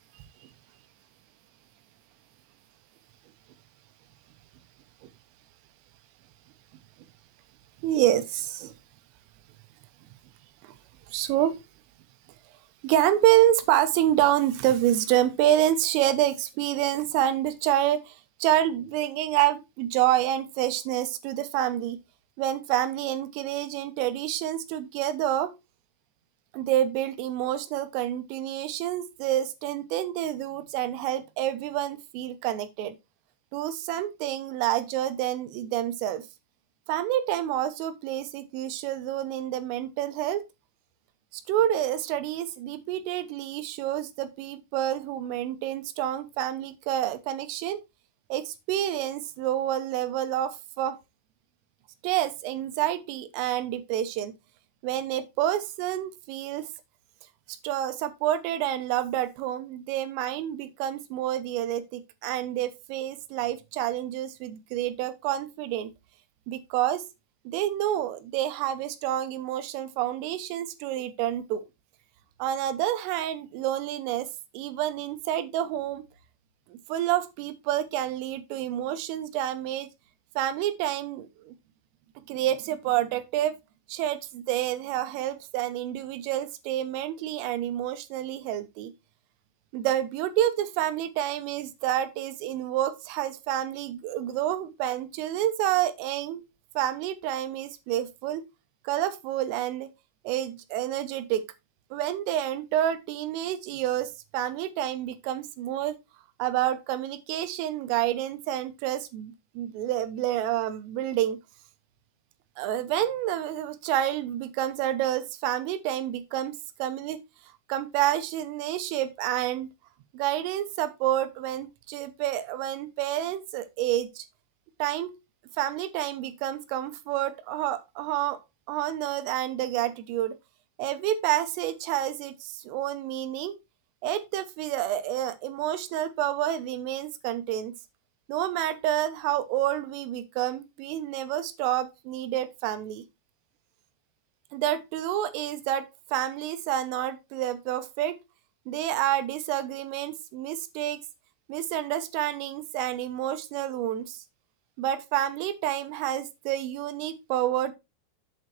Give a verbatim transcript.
Yes. So, grandparents passing down the wisdom, parents share the experience, and the child, child bringing up joy and freshness to the family. When family encourage in traditions together, they build emotional continuations, they strengthen their roots, and help everyone feel connected to something larger than themselves. Family time also plays a crucial role in the mental health. Stud- studies repeatedly shows the people who maintain strong family co- connection experience lower level of uh, stress, anxiety, and depression. When a person feels st- supported and loved at home, their mind becomes more realistic and they face life challenges with greater confidence because they know they have a strong emotional foundations to return to. On the other hand, loneliness, even inside the home, full of people can lead to emotions damage. Family time creates a protective sheds there helps an individual stay mentally and emotionally healthy. The beauty of the family time is that is invokes has family g- grow when children are young. Family time is playful, colorful, and age- energetic. When they enter teenage years, family time becomes more about communication, guidance, and trust bl- bl- um, building. Uh, when the child becomes adults, family time becomes communi- companionship and guidance support. When ch- pa- when parents age, time family time becomes comfort, ho- ho- honor, and the gratitude. Every passage has its own meaning, yet the phy- uh, emotional power remains contains. No matter how old we become, we never stop needed family. The truth is that families are not per- perfect. They are disagreements, mistakes, misunderstandings, and emotional wounds. But family time has the unique power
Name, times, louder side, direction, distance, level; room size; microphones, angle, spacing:
voice 1, 0.2-0.5 7.8-8.8 10.6-10.8 11.1-11.6 12.8-22.0 22.4-25.5 26.5-33.0 33.5-36.3 36.9-40.5 41.3-47.8 48.3-51.0 52.0-54.3 54.8-56.7 57.6-65.9 66.5-67.1 67.5-71.6 72.4-76.0 76.7-79.9 80.4-81.5 82.3-83.6 83.9-88.9 89.7-96.4 96.8-98.4 98.8-99.9 100.2-101.5 101.9-106.0 106.4-111.4 112.6-117.2 117.7-119.7 120.1-124.3 124.8-125.2 125.6-128.4 128.7-130.4 130.8-133.6 134.0-137.7 138.3-143.0 144.5-148.2 148.7-151.0 151.5-154.2 154.8-157.7, right 12 dB, 85° right, 3.4 m, -28 dB
7.8 x 7.8 x 3.1 m
omnidirectional pair, 5.8 m